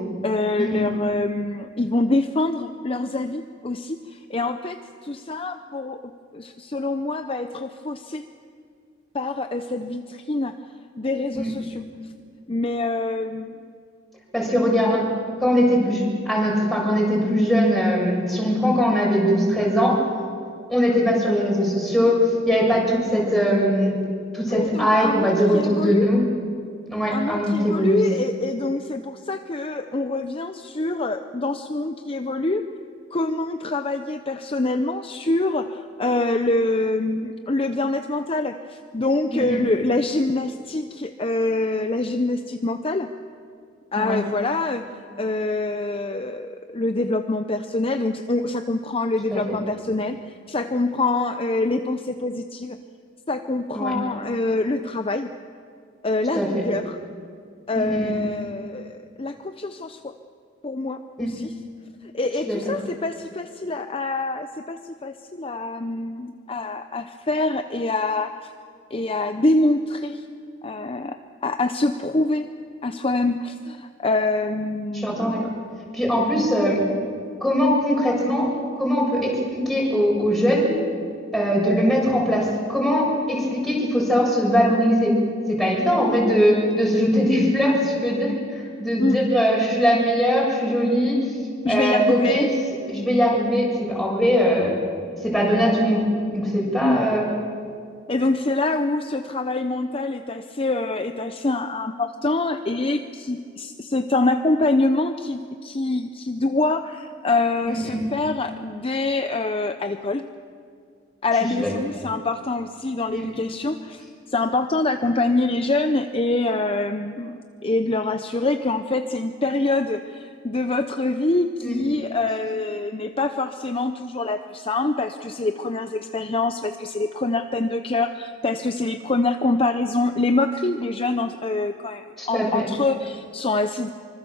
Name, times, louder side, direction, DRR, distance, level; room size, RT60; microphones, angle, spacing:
voice 1, 0.2-6.0 6.3-8.2 9.1-10.6 11.0-11.8 12.5-13.6 24.5-26.1 27.1-32.6 33.1-43.1 43.9-44.9 45.2-50.2 50.5-52.8 53.3-55.3 56.0-57.0 57.7-60.1 60.6-61.5 62.1-68.5 68.9-70.3 70.6-72.5 72.8-75.5 89.0-89.2 91.6-92.5 96.8-97.0 98.1-110.3 111.2-133.9, left 2 dB, 30° left, 8 dB, 0.7 m, -25 dB
voice 2, 14.3-15.0 15.4-20.0 20.7-22.2 22.5-24.0 24.3-26.2 26.9-28.0 39.4-39.6 44.0-44.2 49.3-49.6 53.7-53.9 56.3-56.6 57.8-58.1 61.2-61.3 62.5-62.6 74.9-75.4 75.9-76.8 77.4-78.5 78.8-80.7 81.3-85.2 85.5-91.2 91.7-92.5 92.9-94.8 95.2-96.0 96.3-97.2 107.7-108.0 111.6-111.7 113.1-113.3 121.6-121.8 132.2-132.7, equal, ahead, -3 dB, 7.1 m, -21 dB
26.5 x 25.0 x 7.2 m, 2.2 s
head